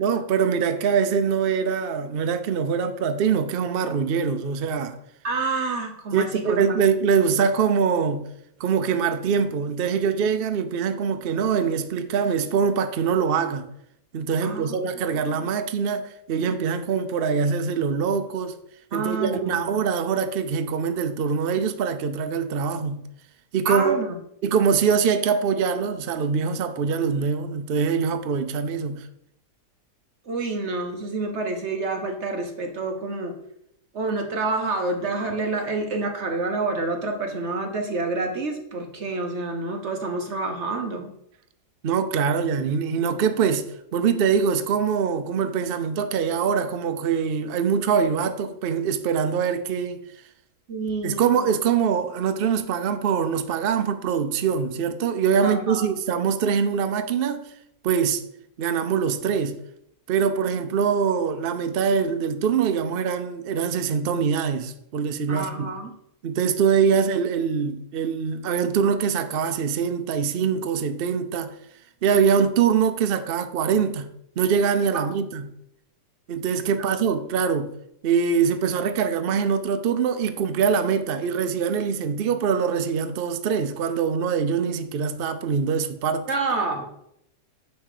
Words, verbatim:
No, pero mira que a veces no era, no era que no fuera platino, que son marrulleros, o sea, Ah, ¿cómo sí, así con le- esa? le- les gusta como, como quemar tiempo. Entonces ellos llegan y empiezan como que no, ven y explícame, es por para que uno lo haga. Entonces empiezan a Ah, cargar la máquina y ellos empiezan como por ahí a hacerse los locos. Entonces ya una ah, hora, dos horas que, que comen del turno de ellos para que otro haga el trabajo. Y como, ah, no. y como sí o sí hay que apoyarlos, o sea, los viejos apoyan a los nuevos, entonces ellos aprovechan eso. Uy, no, eso sí me parece ya falta de respeto como a uno trabajador dejarle la, el- la carga laboral a otra persona decida gratis, porque, o sea, no, todos estamos trabajando. No, claro, Janine. Y no que pues, vuelvo y te digo, es como, como el pensamiento que hay ahora, como que hay mucho avivato pe- esperando a ver qué. Y Es como, no. es como a nosotros nos pagan por, nos pagan por producción, ¿cierto? Y obviamente si Ajá. estamos tres en una máquina, pues ganamos los tres. Pero por ejemplo, la meta del, del turno, digamos, eran, eran sesenta unidades, por decirlo así. Ajá. Entonces tú veías el, el, el- había un turno que sacaba sesenta y cinco setenta y había un turno que sacaba cuarenta, no llegaba ni a la Ah, mitad. Entonces, ¿qué pasó? Claro, eh, se empezó a recargar más en otro turno y cumplía la meta y recibían el incentivo, pero lo recibían todos tres, cuando uno de ellos ni siquiera estaba poniendo de su parte. no.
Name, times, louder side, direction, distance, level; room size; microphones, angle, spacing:
voice 1, 0.0-5.0 6.1-8.3 8.6-13.7 14.1-18.5 18.9-23.0 23.5-24.0 24.4-29.1 41.8-50.0 51.0-57.5 57.8-58.2 58.6-59.6 60.1-65.7 66.2-71.5 72.0-74.1 74.4-75.5 76.3-77.7 78.0-86.3, right 6 dB, 75° right, 0.5 m, -23 dB
voice 2, 5.2-6.8 14.4-14.8 18.9-19.8 23.6-24.2 30.3-33.4 33.9-41.1 50.7-51.3 55.4-55.8 65.3-65.9 74.9-75.1 76.8-76.9 86.3-86.9, right 3 dB, 50° right, 1.0 m, -28 dB
9.3 x 3.2 x 6.5 m
omnidirectional pair, 1.7 m